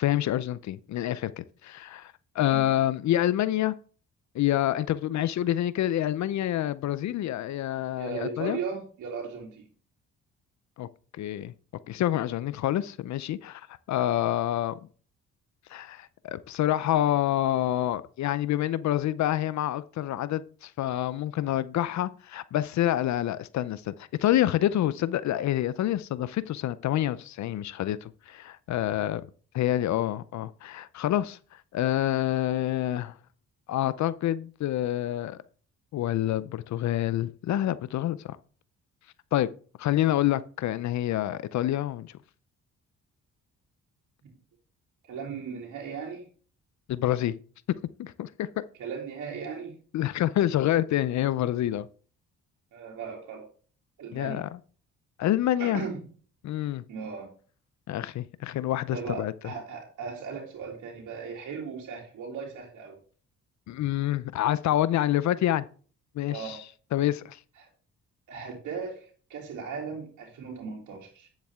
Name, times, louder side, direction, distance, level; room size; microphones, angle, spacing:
voice 1, 0.0-3.7 4.3-8.6 10.8-10.9 11.2-11.5 11.9-14.8 15.7-29.2 29.5-31.4 31.7-33.1 33.7-35.4 35.9-38.4 39.3-39.5 39.8-42.1 46.9-47.3 48.0-48.6 49.9-51.9 54.1-54.5 55.2-55.8 56.4-56.8 57.9-59.3 63.7-65.6 66.2-66.6 66.9-67.4, left 13 dB, 65° left, 0.6 m, -27 dB
voice 2, 8.0-9.7 29.0-29.2 44.2-44.3 45.1-46.3 48.8-49.7 52.7-53.4 54.0-54.4 55.6-56.0 56.9-57.3 58.9-63.0 66.3-66.6 67.6-67.7 68.3-71.3, right 5 dB, 75° right, 2.9 m, -37 dB
9.7 x 7.4 x 3.6 m
cardioid pair, 90°, 30 cm